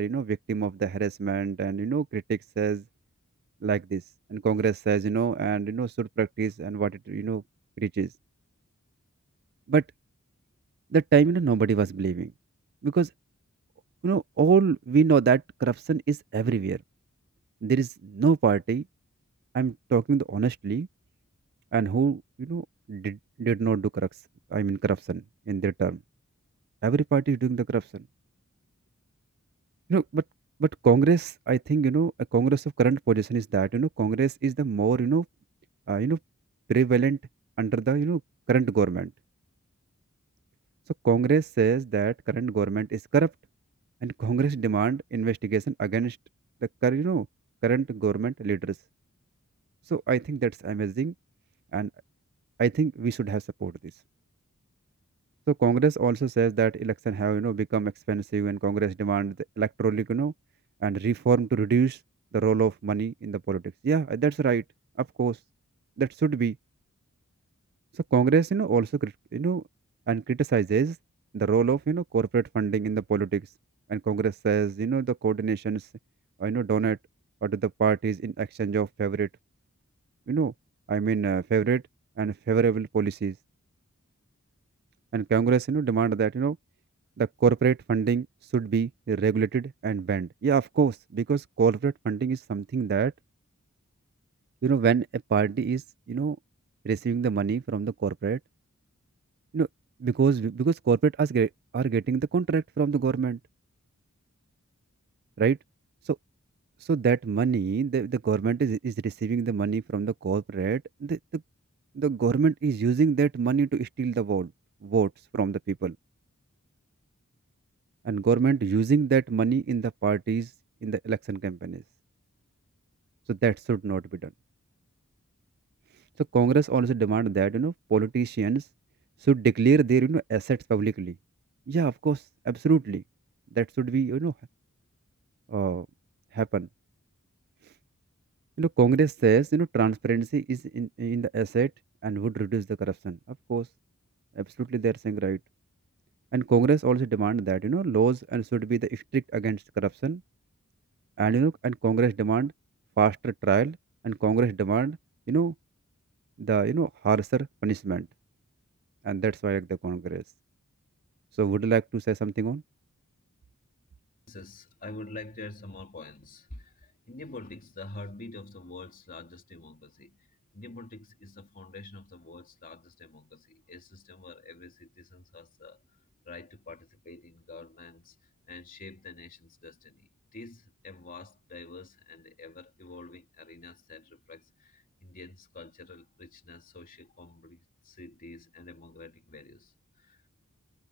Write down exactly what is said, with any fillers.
you know victim of the harassment, and you know critics says like this, and Congress says, you know and you know should practice and what it you know preaches. But that time, you know nobody was believing, because you know all we know that corruption is everywhere. There is no party, I'm talking the honestly, and who you know did did not do corruption, I mean corruption in their term. Every party is doing the corruption. you know but but Congress, I think, you know a Congress of current position is that, you know Congress is the more, you know uh, you know prevalent under the, you know current government. So Congress says that current government is corrupt, and Congress demand investigation against the cur- you know current government leaders. So I think that's amazing, and I think we should have support this. So Congress also says that election have, you know become expensive, and Congress demand the electoral, you know and reform to reduce the role of money in the politics. Yeah, that's right. Of course, that should be. So Congress, you know also crit- you know and criticizes the role of, you know corporate funding in the politics, and Congress says, you know the coordinations, uh, you know donate or to the parties in exchange of favorite, you know I mean uh, favorite and favorable policies. And Congress, you know demand that, you know the corporate funding should be regulated and banned. Yeah, of course, because corporate funding is something that, you know when a party is, you know receiving the money from the corporate, you know because because corporate are, get, are getting the contract from the government, right? So so that money, the, the government is, is receiving the money from the corporate, the, the the government is using that money to steal the vote votes from the people, and government using that money in the parties in the election campaigns. So that should not be done. So Congress also demand that, you know politicians should declare their, you know assets publicly. Yeah, of course, absolutely. That should be, you know uh, happen. You know, Congress says, you know transparency is in in the asset and would reduce the corruption. Of course, absolutely, they're saying right. And Congress also demand that, you know laws and should be the strict against corruption, and you know and Congress demand faster trial, and Congress demand, you know the, you know harsher punishment, and that's why like the Congress. So would you like to say something on? Yes, I would like to add some more points. Indian politics, the heartbeat of the world's largest democracy. Indian politics is the foundation of the world's largest democracy, a system where every citizen has the right to participate in governments and shape the nation's destiny. It is a vast, diverse, and ever evolving arena that reflects Indians' cultural richness, social complexities, and democratic values.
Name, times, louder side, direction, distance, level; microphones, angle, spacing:
voice 1, 0.0-2.8 3.6-4.0 4.3-7.4 7.8-8.1 9.7-9.8 10.9-12.3 12.8-13.1 14.0-16.8 17.6-18.8 19.5-20.9 21.7-24.1 24.5-26.0 26.8-28.0 29.9-30.2 30.6-35.2 35.9-36.2 36.7-37.2 37.6-38.2 38.5-39.1 41.0-43.3 44.0-46.2 46.8-47.3 47.6-48.8 49.9-51.1 51.7-51.9 52.6-53.7 55.5-60.3 60.8-62.0 62.3-64.6 65.0-65.4 66.0-66.6 67.9-69.6 70.1-71.0 71.3-73.4 73.9-75.9 76.4-77.0 77.4-79.3 80.3-80.5 80.9-81.8 82.2-83.3 85.1-86.6 87.2-88.3 88.5-93.1 94.6-95.8 96.1-96.4 96.8-98.4 99.5-99.7 100.0-103.4 105.4-105.6 106.1-106.2 106.8-111.2 112.0-114.5 114.8-116.0 118.0-120.5 120.8-121.8 123.3-124.3 126.3-128.7 129.2-131.1 131.7-133.0 133.6-134.3 135.5-135.9 136.3-136.7 138.6-141.7 142.0-143.7 144.4-145.4 146.3-150.2 151.2-152.5 153.0-153.8 154.0-155.0 155.3-155.5 156.4-158.1 159.0-160.2 161.4-162.6, right 6 dB, 45° right, 0.3 m, -25 dB
voice 2, 164.3-170.3 170.5-175.8 176.2-190.2, left 2 dB, 40° left, 2.9 m, -46 dB
head